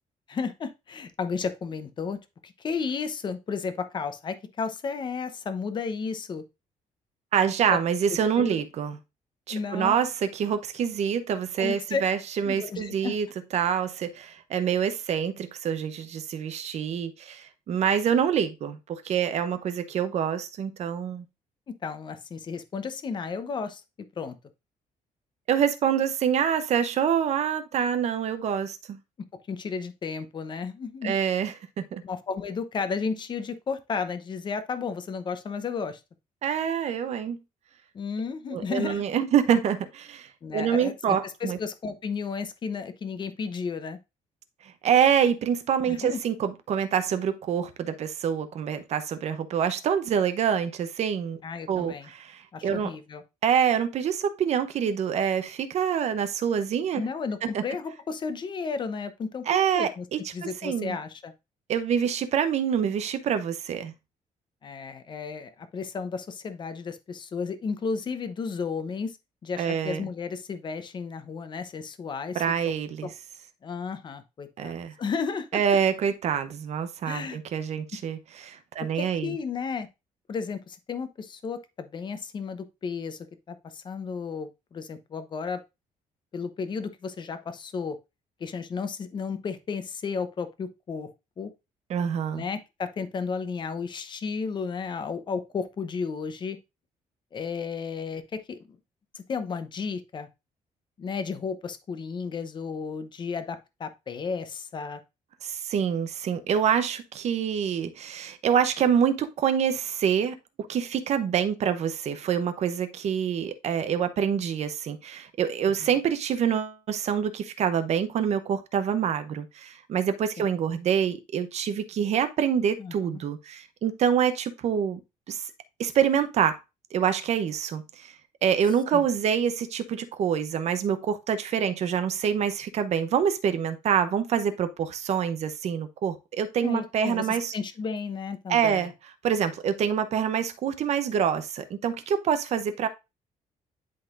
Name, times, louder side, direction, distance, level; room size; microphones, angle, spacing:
voice 1, 0.3-6.4 8.4-8.6 9.5-10.0 11.6-12.0 12.4-13.2 21.8-23.8 24.2-24.3 29.5-31.1 32.0-36.0 37.9-39.0 40.4-44.0 45.8-46.2 51.4-52.1 52.5-53.2 57.0-59.5 59.8-60.0 60.3-61.3 64.6-69.2 69.4-72.6 73.0-73.1 73.6-75.6 77.0-77.4 78.9-79.9 80.3-85.6 86.3-88.0 88.4-91.1 91.4-91.5 92.3-96.6 97.3-98.8 99.1-100.3 101.0-105.0 120.4-120.5 122.8-123.2 128.9-129.0 136.6-138.9, left 5 dB, 35° left, 0.8 m, -33 dB
voice 2, 7.3-9.0 9.5-13.3 13.5-21.2 25.5-29.0 31.0-31.5 31.9-32.0 36.4-37.4 38.5-41.6 44.8-51.4 51.7-52.9 53.4-57.0 57.4-57.6 59.5-60.2 60.6-61.0 61.7-63.9 69.6-70.0 72.3-73.1 74.6-74.9 75.5-79.4 91.9-92.4 105.4-110.3 110.7-125.0 125.3-125.5 125.8-126.6 126.9-128.1 128.4-137.5 138.5-138.9 139.2-142.9, right 8 dB, 55° right, 0.8 m, -26 dB
10.5 x 3.9 x 2.5 m
cardioid pair, 150°, 14 cm